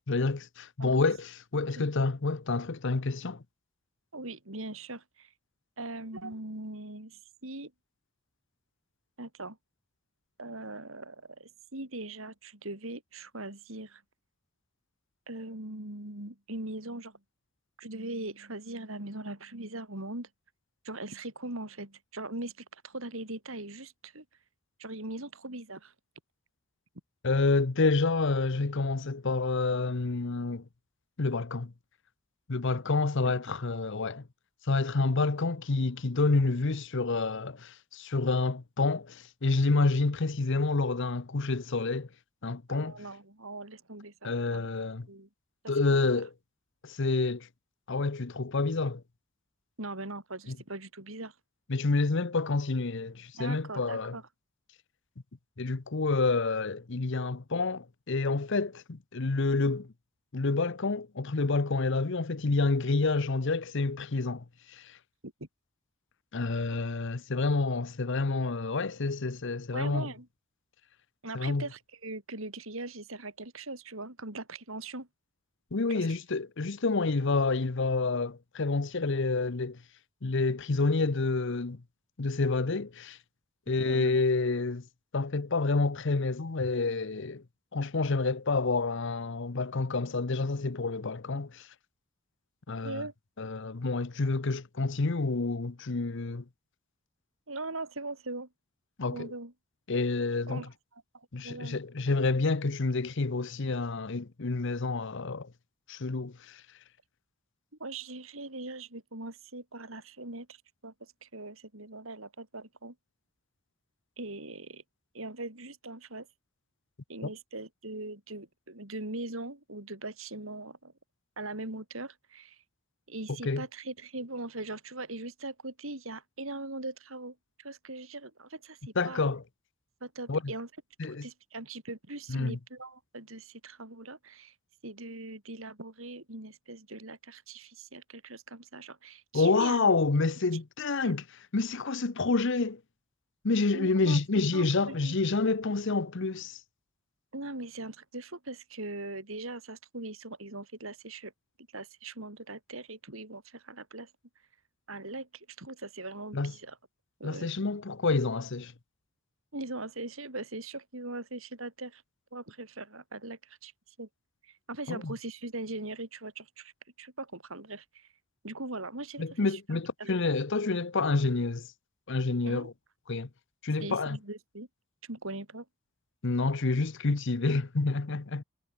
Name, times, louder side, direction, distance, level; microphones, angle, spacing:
voice 1, 0.1-3.4 27.2-30.6 31.2-31.7 32.5-34.2 34.7-42.1 42.4-43.0 44.2-45.1 45.7-46.3 46.8-47.5 47.9-49.0 50.5-50.6 51.7-54.2 55.6-59.9 60.3-64.9 66.3-70.1 71.3-71.7 75.7-79.8 80.2-81.8 82.2-83.2 83.7-84.8 85.1-87.4 87.7-91.7 92.7-93.0 93.4-96.4 99.0-99.3 99.9-100.7 101.3-105.5 105.9-106.6 117.2-117.3 123.4-123.6 129.0-129.4 130.3-130.5 131.0-131.3 132.3-132.6 139.3-141.2 141.5-142.8 143.4-146.6 156.3-156.5 157.2-158.7 164.9-165.1 169.2-171.7 172.1-172.7 173.1-173.3 173.6-174.2 176.2-178.4, left 3 dB, 60° left, 0.8 m, -28 dB
voice 2, 1.5-1.8 4.1-5.3 5.8-7.7 9.2-9.6 10.4-14.0 15.3-17.2 17.8-20.3 20.8-24.2 24.8-25.9 33.2-33.3 42.7-44.6 45.1-45.3 45.9-46.1 49.8-51.3 53.4-54.2 65.2-65.5 69.7-70.3 71.2-75.1 75.9-76.1 83.8-84.2 92.8-93.1 97.5-98.5 99.1-99.5 100.5-100.7 101.1-101.8 107.8-110.9 111.2-112.9 114.2-114.8 115.1-116.3 117.1-120.9 121.4-122.6 123.1-129.2 130.0-130.7 131.2-134.5 134.8-139.9 141.0-141.1 143.7-145.1 147.3-151.3 151.7-154.1 154.9-156.8 157.2-157.5 159.5-162.0 162.3-163.7 164.0-164.1 164.4-166.7 167.0-168.1 168.4-170.1 172.4-172.7 173.8-174.7 175.0-175.6, right 2 dB, 70° right, 5.0 m, -40 dB
head